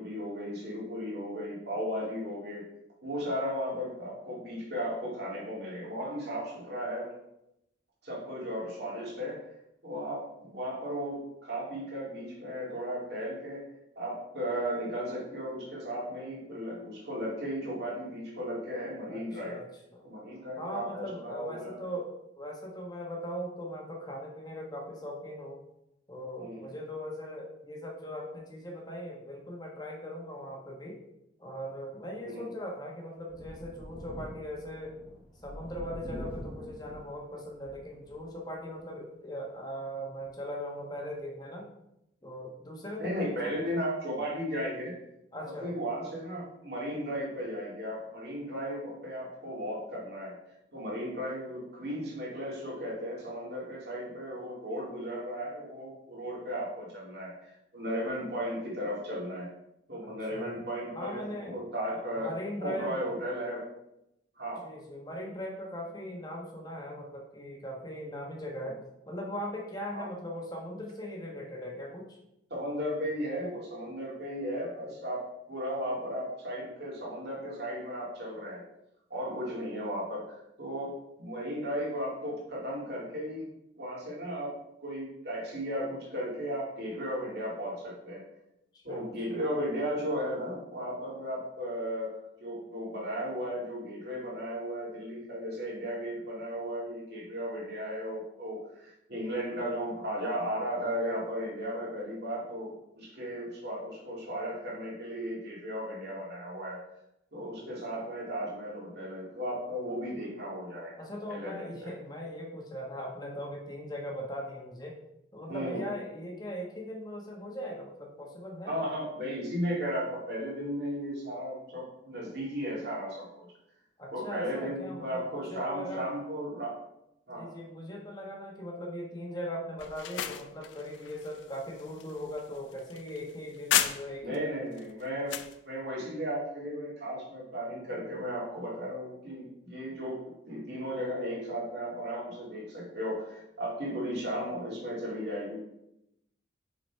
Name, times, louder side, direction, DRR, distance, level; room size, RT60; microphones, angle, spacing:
voice 1, 0.0-2.6 3.0-7.1 8.0-9.4 9.8-13.6 14.0-19.6 20.0-21.8 26.4-26.7 32.2-32.5 43.0-44.9 45.4-50.3 50.7-59.5 59.9-62.3 62.6-63.6 64.4-64.7 69.9-70.1 72.5-78.6 79.1-83.5 83.8-84.5 84.8-88.2 88.8-92.1 92.4-106.8 107.3-111.9 115.5-115.9 118.7-123.5 124.1-126.8 127.3-127.5 134.2-135.3 135.7-140.2 140.5-145.6, equal, 60° right, -5 dB, 2.3 m, -35 dB
voice 2, 19.1-19.6 19.9-20.0 20.6-25.6 26.1-31.0 31.4-35.0 35.4-41.7 42.2-43.5 45.3-45.7 60.0-60.6 60.9-61.5 62.2-63.0 64.6-68.8 69.1-72.2 88.7-89.4 107.6-107.8 111.0-115.0 115.3-118.9 124.0-126.1 127.3-134.4, equal, 20° left, -1 dB, 1.2 m, -39 dB
Thunder, 33.3-38.4 38.8-38.9 40.2-40.3, equal, 10° right, 0.9 m, -45 dB
sound 1, 129.8-134.4 134.8-135.6, left 10 dB, 80° left, 0.4 m, -34 dB
6.0 x 4.0 x 4.4 m, 0.84 s
head